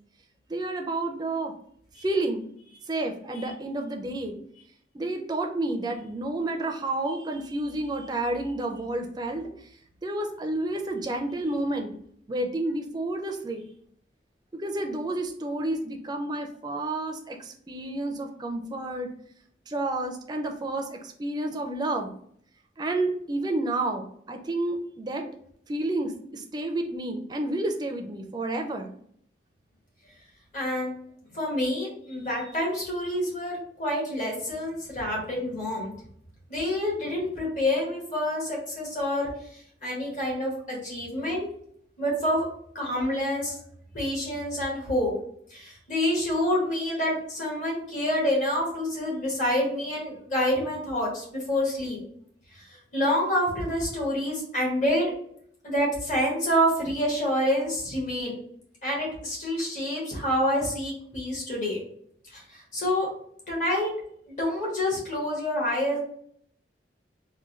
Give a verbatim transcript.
They are about uh, feeling safe at the end of the day. They taught me that no matter how confusing or tiring the world felt, there was always a gentle moment waiting before the sleep. You can say those stories become my first experience of comfort, trust, and the first experience of love. And even now, I think that feelings stay with me and will stay with me forever. And for me, bedtime stories were quite lessons wrapped in warmth. They didn't prepare me for success or any kind of achievement, but for calmness, patience, and hope. They showed me that someone cared enough to sit beside me and guide my thoughts before sleep. Long after the stories ended, that sense of reassurance remained, and it still shapes how I seek peace today. So, tonight, don't just close your eyes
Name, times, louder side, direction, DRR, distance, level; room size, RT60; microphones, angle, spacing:
voice 1, 0.5-1.5 2.0-2.5 2.9-4.4 4.9-9.8 10.0-11.9 12.3-13.6 14.5-19.1 19.7-22.1 22.8-25.3 25.7-28.9, right 2 dB, 25° right, 4 dB, 0.4 m, -30 dB
voice 2, 30.5-30.9 31.3-35.9 36.5-39.3 39.8-41.5 42.0-42.5 42.7-43.6 43.9-45.1 45.5-52.0 52.6-52.7 52.9-55.1 55.6-58.4 58.8-61.8 62.3-63.1 63.5-63.9 64.3-66.0, equal, 45° left, -4 dB, 1.5 m, -27 dB
3.6 x 2.2 x 3.1 m, 0.65 s
head